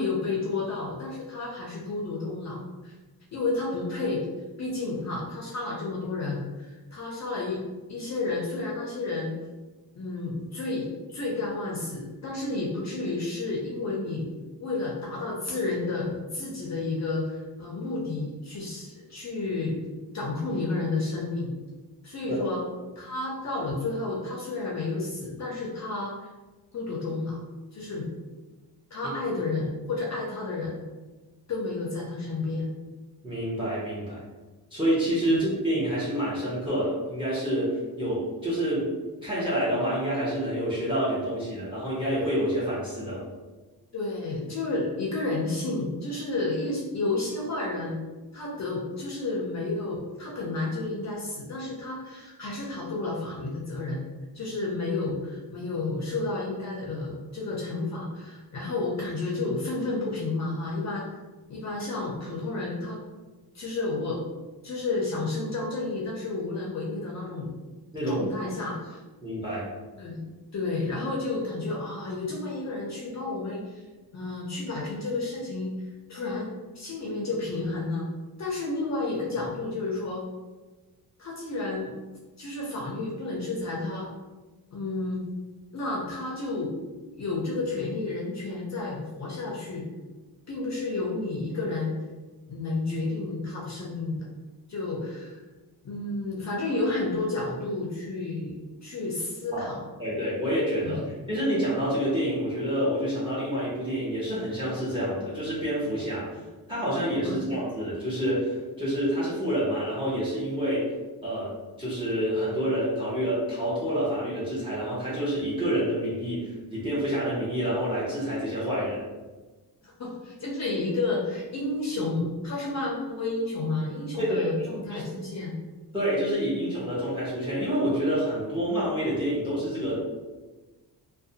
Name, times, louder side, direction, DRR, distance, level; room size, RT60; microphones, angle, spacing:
voice 1, 0.0-2.9 3.3-4.3 4.6-7.6 7.9-9.4 10.0-14.3 14.6-19.8 20.1-21.5 22.0-22.6 23.0-26.3 26.7-27.4 27.7-28.1 28.9-30.8 31.5-32.7 35.3-35.4 43.9-48.0 48.3-54.0 54.3-61.1 61.5-63.0 63.5-64.2 64.6-67.5 68.1-69.0 70.0-70.2 70.5-73.8 74.1-75.7 76.1-78.1 78.4-80.2 81.2-81.9 82.4-84.1 84.7-85.2 85.7-86.7 87.2-89.9 90.5-91.9 92.5-94.3 94.7-95.4 95.8-99.8 100.8-101.0 107.3-107.4 119.8-125.5, left 3 dB, 45° left, -3 dB, 0.4 m, -31 dB
voice 2, 33.2-34.2 34.7-38.9 39.2-43.2 67.9-68.3 69.2-69.7 99.5-99.6 100.0-101.0 101.3-106.3 106.7-110.9 111.2-111.5 111.8-119.0 124.2-124.4 124.9-125.0 125.9-129.9, equal, 10° right, -7 dB, 0.7 m, -28 dB
2.4 x 2.1 x 2.7 m, 1.2 s
wide cardioid pair, 165°, 41 cm